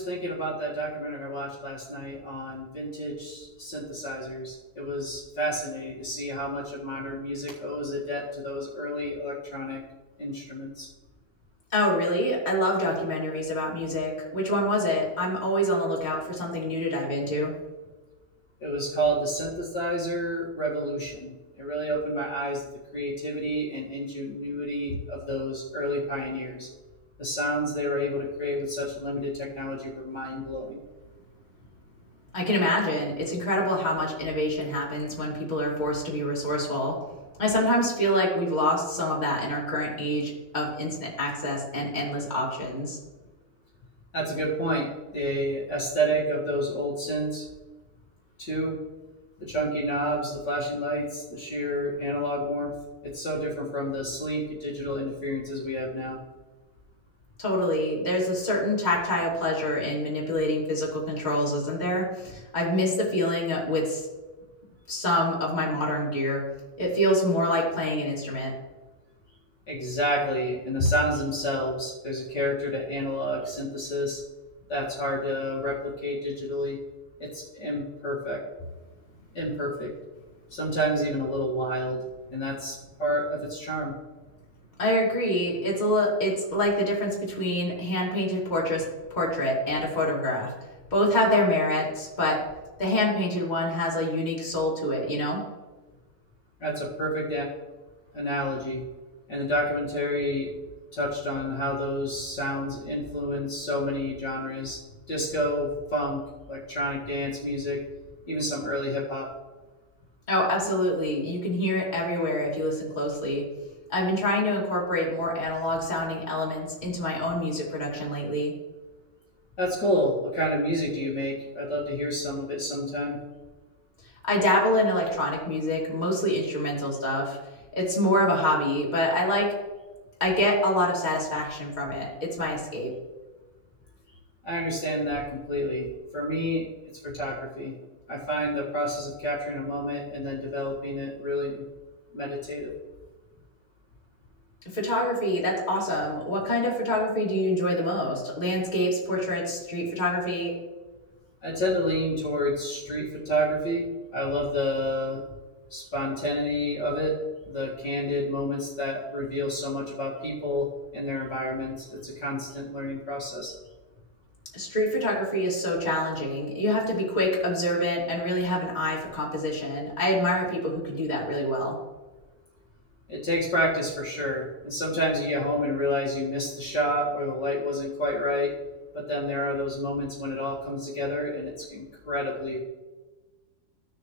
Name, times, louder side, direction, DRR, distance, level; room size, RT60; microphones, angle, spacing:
voice 1, 0.0-9.8 10.2-10.9 18.6-22.6 22.9-26.7 27.2-30.8 44.1-47.5 48.4-48.8 49.4-52.7 53.0-56.2 69.7-74.2 74.7-76.8 77.2-78.4 79.3-79.9 80.5-82.0 82.3-83.9 96.6-97.5 98.1-98.8 99.3-100.5 100.9-104.8 105.1-106.2 106.5-107.8 108.3-109.3 119.6-123.2 134.4-136.7 137.0-137.7 138.1-141.6 142.1-142.7 151.4-153.9 154.1-155.2 155.7-157.2 157.5-160.7 160.9-163.5 173.1-178.5 178.9-182.6, equal, 55° left, -6 dB, 2.4 m, -29 dB
voice 2, 11.7-17.5 32.3-37.0 37.4-43.0 57.4-64.0 64.9-66.4 66.8-68.5 84.8-90.5 90.9-92.4 92.8-95.4 110.3-113.4 113.9-118.5 124.3-127.4 127.7-129.5 130.2-132.9 144.7-150.5 164.5-171.8, left 1 dB, 20° left, -5 dB, 2.5 m, -26 dB
15.0 x 6.8 x 3.1 m, 1.2 s
omnidirectional pair, 2.4 m